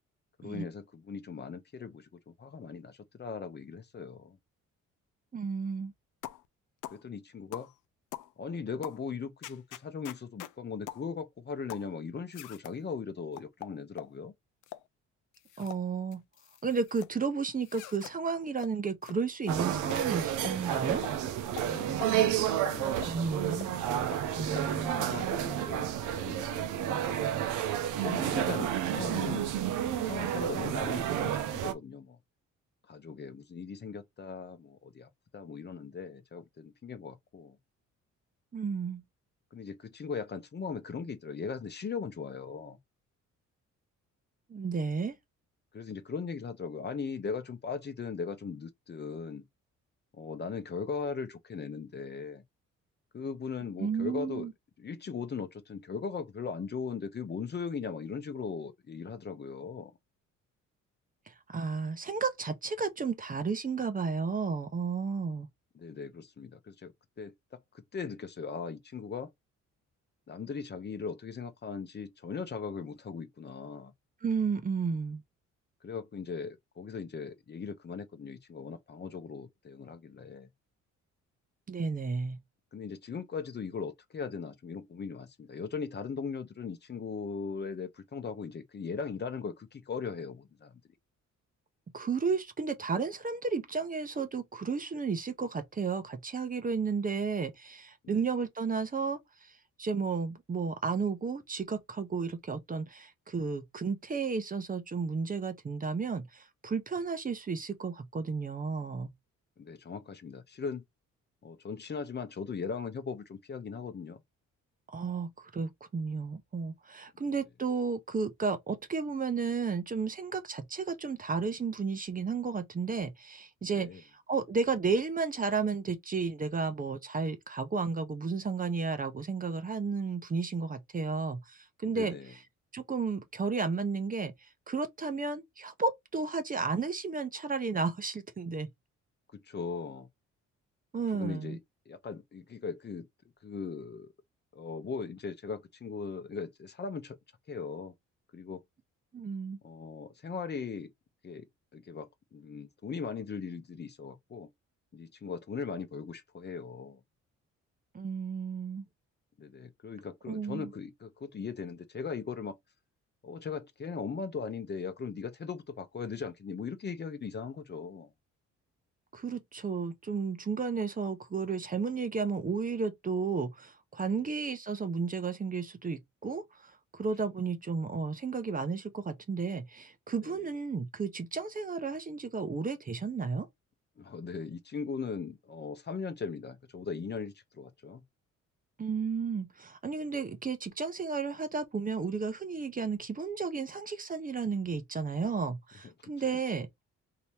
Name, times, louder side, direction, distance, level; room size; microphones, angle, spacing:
voice 1, 0.4-4.4 6.9-7.7 8.4-14.3 21.6-22.0 22.3-23.1 23.4-25.9 26.1-27.0 28.0-29.5 29.9-32.2 32.9-37.6 39.5-42.8 45.7-49.5 50.1-52.4 53.1-54.5 54.8-59.9 65.7-66.9 67.2-69.3 70.3-73.9 75.8-80.5 82.7-90.8 98.0-98.2 109.6-110.8 111.4-114.2 123.7-124.0 131.9-132.3 139.3-140.1 141.1-141.6 141.9-143.1 143.4-144.1 144.5-147.2 147.5-147.9 148.3-148.6 149.6-150.9 151.2-151.5 151.7-154.5 154.9-157.0 159.4-162.6 163.2-168.1 174.0-174.2 180.2-180.3 184.0-188.0, left 5 dB, 35° left, 0.7 m, -39 dB
voice 2, 5.3-5.9 15.6-16.2 16.6-21.0 23.0-23.7 24.3-25.0 38.5-39.0 44.5-45.2 53.8-54.5 61.3-65.5 74.2-75.2 81.7-82.4 91.9-109.1 114.9-132.1 132.7-138.7 140.9-141.6 149.1-149.6 157.9-158.8 160.3-160.7 169.1-183.5 188.8-196.7, right 5 dB, 30° right, 0.7 m, -33 dB
sound 1, 6.2-6.5 6.8-7.0 7.5-7.7 8.1-8.3 8.8-9.0 9.4-10.5 10.9-11.1 11.7-11.9 12.3-12.8 13.4-14.1 14.6-14.9 15.3-15.8 16.1-17.1 17.6-18.1 18.6-18.7 19.0-19.2 19.4-19.5 19.9-20.0 20.4-20.6 21.0-21.1 21.6-21.7 22.0-22.1 22.7-23.2 23.6-23.7 24.1-24.2 24.6-24.7, left 13 dB, 90° left, 0.5 m, -43 dB
sound 2, 19.5-31.7, right 11 dB, 90° right, 0.7 m, -30 dB
2.9 x 2.9 x 3.3 m
cardioid pair, 90°, 30 cm